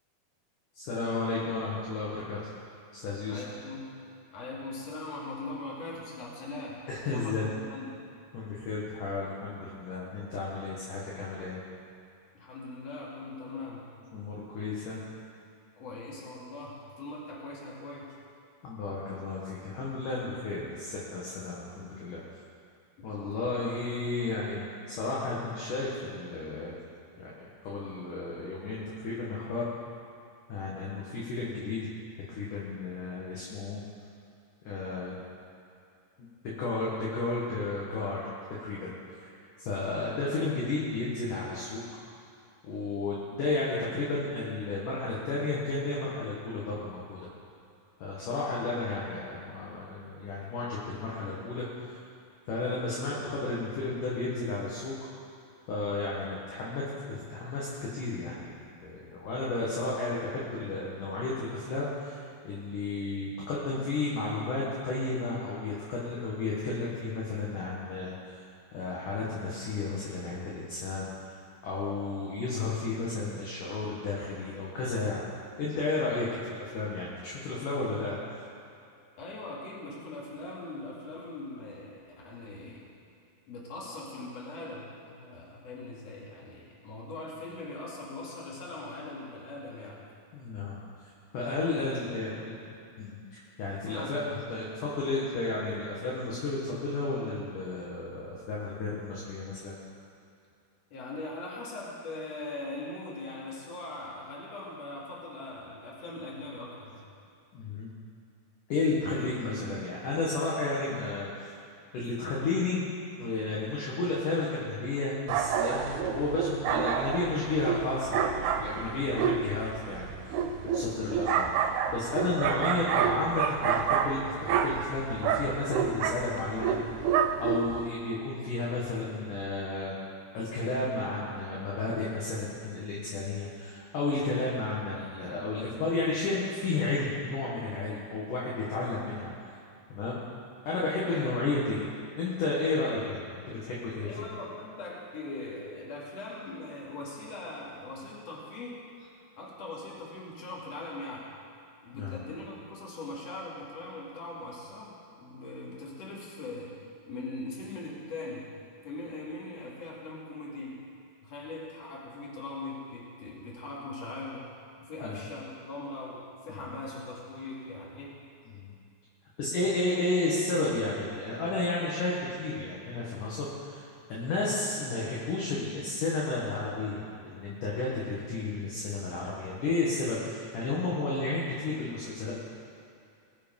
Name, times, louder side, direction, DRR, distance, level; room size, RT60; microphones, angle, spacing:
voice 1, 0.8-2.4 2.9-3.4 6.9-7.5 8.3-11.6 14.1-15.0 18.6-22.2 23.0-26.8 27.2-29.7 30.5-31.8 32.3-33.8 34.6-35.2 36.4-38.2 38.6-38.9 39.2-39.3 39.6-42.0 42.6-47.2 48.0-51.7 52.5-54.9 55.7-58.5 58.8-68.1 68.7-71.1 71.6-75.2 75.6-78.5 90.3-90.8 91.3-92.7 93.0-99.7 107.5-107.9 108.7-111.5 111.9-112.9 113.2-120.3 120.7-126.8 127.4-129.9 130.3-139.5 139.9-140.2 140.7-141.9 142.2-144.1 151.9-152.2 165.0-165.2 168.6-168.7 169.4-177.0 177.3-182.3, left 3 dB, 60° left, -6 dB, 2.9 m, -32 dB
voice 2, 3.3-3.9 4.3-8.0 12.3-13.9 15.8-18.2 23.0-23.6 79.2-82.9 83.5-90.0 91.5-92.0 92.3-92.5 93.8-94.4 100.9-107.1 141.1-141.3 144.0-148.8 149.3-151.3 151.8-158.5 158.8-160.8 161.2-164.5 164.8-168.1, left 2 dB, 45° left, -5 dB, 3.3 m, -41 dB
sound 1, 115.3-127.9, right 7 dB, 80° right, 2.7 m, -29 dB
20.5 x 7.6 x 5.4 m, 2.5 s
omnidirectional pair, 4.5 m